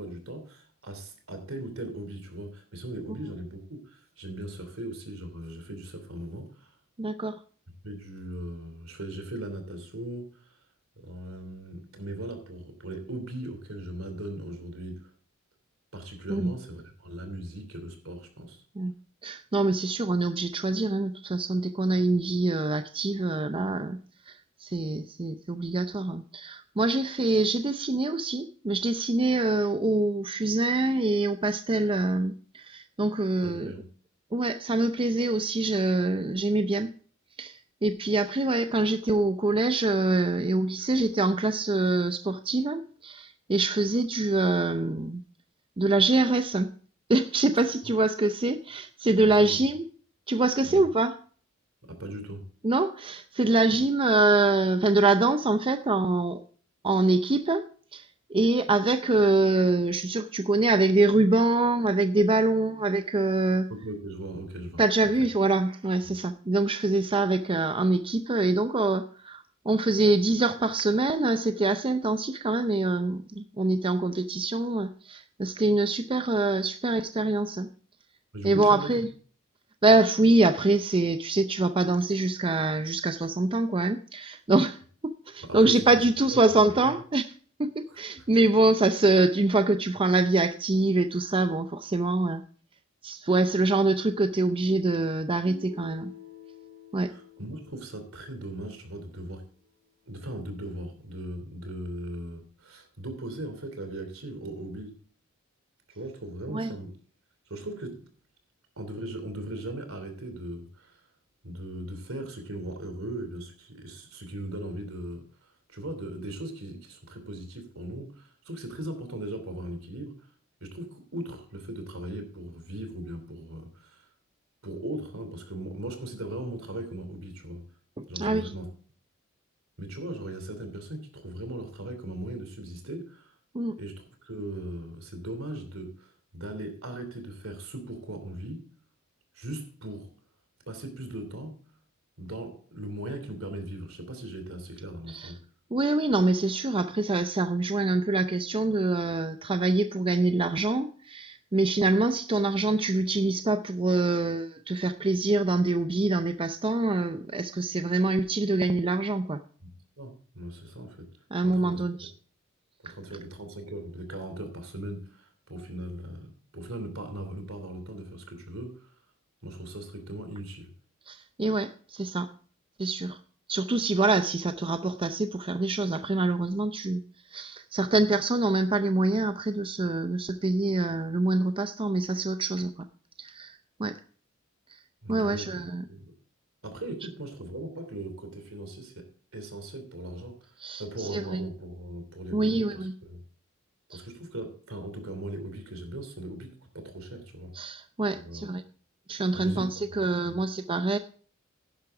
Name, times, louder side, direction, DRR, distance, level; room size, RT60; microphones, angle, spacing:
voice 1, 0.0-6.7 7.8-10.3 11.0-15.1 15.9-18.6 33.4-33.8 49.2-49.6 50.6-50.9 51.9-52.5 63.8-64.8 78.3-78.9 85.4-85.8 86.3-86.9 87.9-88.3 97.1-99.4 100.1-105.0 105.9-106.9 107.5-108.1 108.8-110.9 111.4-115.2 115.7-120.1 120.6-124.0 124.6-127.6 128.1-128.7 129.8-133.3 133.7-138.6 139.3-140.1 140.7-141.6 142.2-145.4 159.6-159.7 160.0-161.1 161.4-161.8 162.8-168.9 169.4-170.7 185.0-185.5 185.9-186.1 186.6-189.1 189.3-190.3 190.8-193.2 193.9-197.5 198.1-198.5 199.3-200.0 200.2-200.4, right 1 dB, 80° right, 7 dB, 3.1 m, -38 dB
voice 2, 7.0-7.4 16.3-16.5 18.8-18.9 19.2-24.0 24.3-24.4 24.6-33.7 34.3-36.9 37.4-45.2 45.8-46.7 47.1-49.8 50.3-51.1 52.6-56.4 56.8-57.6 57.9-58.0 58.3-63.7 64.8-77.7 78.4-79.1 79.8-84.8 85.0-87.3 87.6-92.4 93.0-96.1 96.9-97.1 106.5-106.7 128.0-128.5 133.5-133.7 145.1-145.3 145.7-159.4 161.3-162.1 162.9-163.0 171.1-172.3 172.8-173.2 173.5-177.0 177.3-182.7 183.2-184.0 185.1-185.8 190.6-191.5 192.3-192.9 193.9-194.0 197.5-198.6 199.1-201.0, right 2 dB, 25° right, 10 dB, 0.5 m, -25 dB
Guitar, 95.4-99.4, left 5 dB, 65° right, 4.9 m, -48 dB
11.0 x 10.5 x 3.7 m, 0.43 s
head